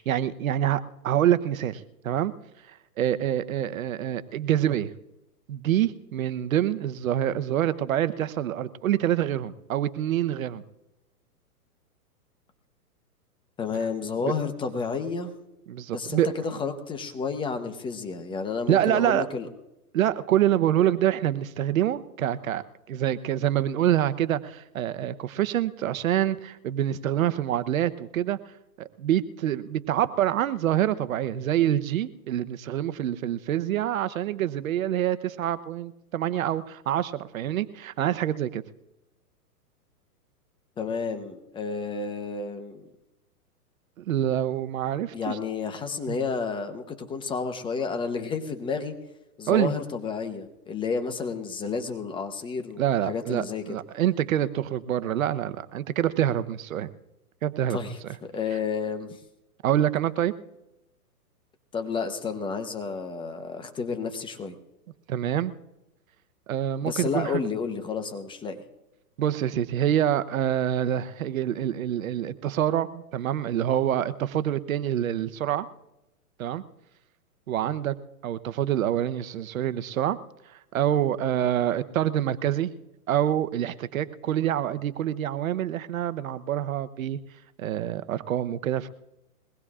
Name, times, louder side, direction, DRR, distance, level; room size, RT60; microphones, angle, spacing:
voice 1, 0.0-2.3 3.0-4.9 5.5-10.6 15.7-16.3 18.7-19.2 19.9-28.4 28.8-38.6 44.0-45.4 46.1-46.2 49.5-49.7 52.8-56.9 57.4-57.8 59.6-60.3 65.1-65.5 66.5-67.4 69.2-75.7 76.4-76.6 77.5-77.9 78.2-80.2 80.7-82.7 83.1-87.2 87.6-88.9, right 11 dB, 60° right, 14 dB, 1.0 m, -26 dB
voice 2, 13.6-15.3 15.9-19.5 40.8-42.8 45.1-48.9 49.4-53.8 57.7-59.2 61.7-64.6 66.8-68.6, left 5 dB, 10° left, 7 dB, 0.9 m, -31 dB
23.0 x 19.5 x 2.5 m, 0.93 s
hypercardioid pair, 140°, 47 cm